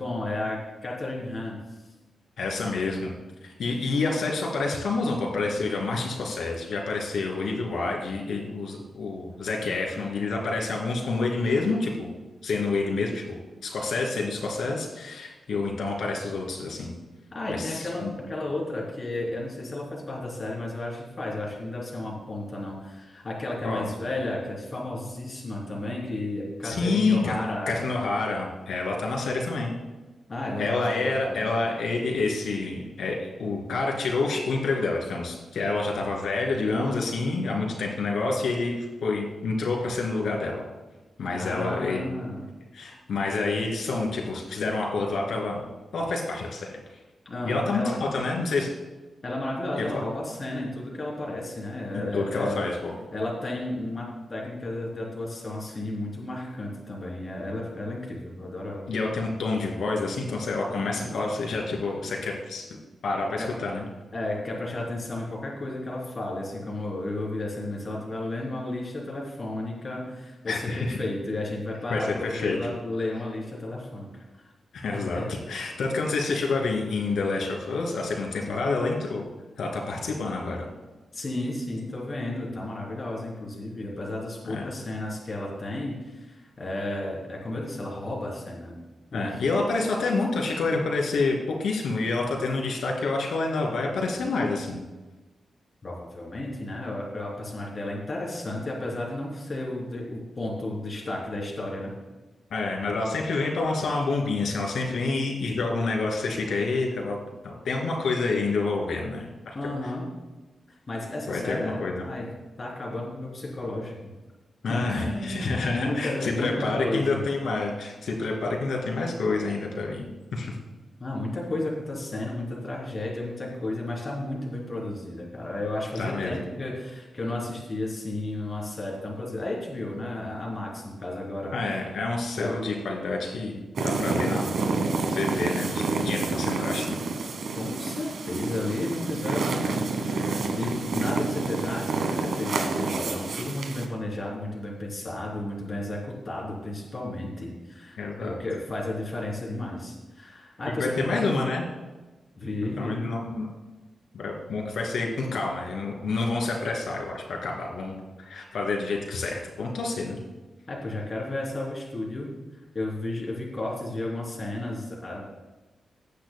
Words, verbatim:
Bom, é a Catherine Han. Essa mesmo. E, e a série só aparece famosão, pô. Apareceu já Martin Scorsese, já apareceu Olivia Wilde, e- os- o Zac Efron, e eles aparecem alguns como ele mesmo, tipo, sendo ele mesmo, tipo, Scorsese, sendo Scorsese, e ou então aparecem os outros, assim. Ah, e tem Mas aquela, aquela outra que eu não sei se ela faz parte da série, mas eu acho que faz. Eu acho que não deve ser uma ponta, não. Aquela que é mais ó, velha, que é famosíssima também, que é Catherine sim, Ca- O'Hara. Catherine O'Hara, ela tá na série também. Ah, é Ela legal. era, ela, ele, esse, é, o cara tirou o emprego dela, digamos, que ela já estava velha, digamos assim, há muito tempo no negócio, e ele foi, entrou para ser no lugar dela. Mas ela, ele- Ah, mas aí eles são, tipo, fizeram um acordo lá para ela, ela faz parte da série. E ela tá aham. muito Ela, alta, né? Não sei se ela é maravilhosa, ia ela rouba a falar cena em tudo que ela aparece, né? em tudo que ela faz, É- pô. ela tem uma técnica de, de atuação assim muito marcante também. É- Ela, ela é incrível, eu adoro ela. E ela tem um tom de voz assim, então se ela começa a falar, você já, tipo, você quer parar para escutar, né? É, quer prestar atenção em qualquer coisa que ela fale, assim como eu ouvi recentemente, se ela estiver lendo uma lista telefônica, vai ser perfeito. E a gente vai Vai parar ser para ouvir perfeito. ela ler uma lista telefônica. Exato. Tanto que eu não sei se você chegou a ver em The Last of Us, a segunda temporada, ela entrou. Ela tá participando agora. Sim, sim, tô vendo, tá maravilhosa, inclusive. Apesar das poucas É. cenas que ela tem, é, é como eu disse, ela rouba a cena. É. E ela apareceu até muito, achei que ela ia aparecer pouquíssimo, e ela tá tendo um destaque, eu acho que ela ainda vai aparecer mais, assim. Provavelmente, né? O, o personagem dela é interessante, apesar de não ser o, de- o ponto, o destaque da história, né? É, mas ela sempre vem pra lançar uma bombinha, assim, ela sempre vem e, e joga um negócio que você fica, eita, ela- não, tem alguma coisa aí ainda envolvendo, né? Acho que Aham. Mas essa vai ter série, alguma coisa. ai, tá acabando com o meu psicológico. Ah, Muita, se muita prepara que ainda coisa. tem mais, se prepara que ainda tem mais coisa ainda pra vir. Ah, muita coisa acontecendo, muita tragédia, muita coisa, mas tá muito bem produzida, cara. Eu acho que Tá fazia tempo mesmo. que, que eu não assistia assim uma série tão produzida. A H B O, né? A Max, no caso, agora. É, é um selo de qualidade que dá pra ver na- no, no T V, né? O dinheiro que tá sendo gasto. Com certeza, ali não fizeram de nada que você fez, ah, isso poderia ter feito de outra forma. Tudo muito bem planejado, muito bem pensado, muito bem executado, principalmente. É o que Exato. faz a diferença demais. Ah, E vai você ter mais uma, falou. né? Vi, Então, ele vi. não, não- vai- bom que vai ser com calma, né? Não, não vão se apressar, eu acho, para acabar. Vão fazer do jeito que certo. Vamos torcer, né? Ah, pô, já quero ver essa o estúdio. Eu vi, eu vi cortes, vi algumas cenas. Ah,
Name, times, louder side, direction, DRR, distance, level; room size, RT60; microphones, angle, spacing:
voice 1, 0.0-1.6 17.3-27.8 30.3-31.5 41.3-42.5 47.2-48.0 49.2-52.6 53.1-58.9 61.0-61.2 63.4-63.5 64.1-74.2 74.9-75.3 78.5-78.6 81.1-88.8 89.1-89.3 95.8-101.9 109.5-110.0 110.9-112.3 112.6-113.9 114.7-117.2 121.0-131.5 132.4-132.5 137.5-139.8 140.1-151.3 152.4-153.0 160.7-162.3 162.7-165.2, left 2 dB, 30° left, -3 dB, 3.0 m, -33 dB
voice 2, 2.4-3.1 3.4-12.1 12.4-16.9 17.5-18.1 23.6-23.9 26.6-27.3 27.7-29.7 30.6-40.6 41.2-42.1 42.7-45.7 45.9-46.7 47.4-48.7 49.8-50.0 51.9-53.0 58.9-62.7 63.0-63.8 70.5-71.0 71.9-72.6 74.7-79.2 79.6-80.7 84.4-84.7 89.1-94.8 102.5-107.2 107.4-109.5 111.3-112.0 114.6-120.6 126.0-126.3 131.5-134.6 135.1-137.0 148.0-148.4 150.8-151.6 152.8-153.5 154.1-160.2, left 3 dB, 80° left, 0 dB, 2.3 m, -28 dB
sound 1, 133.8-143.9, right 3 dB, 65° right, 1.1 m, -29 dB
15.5 x 10.0 x 2.2 m, 1.2 s
wide cardioid pair, 160°, 0 cm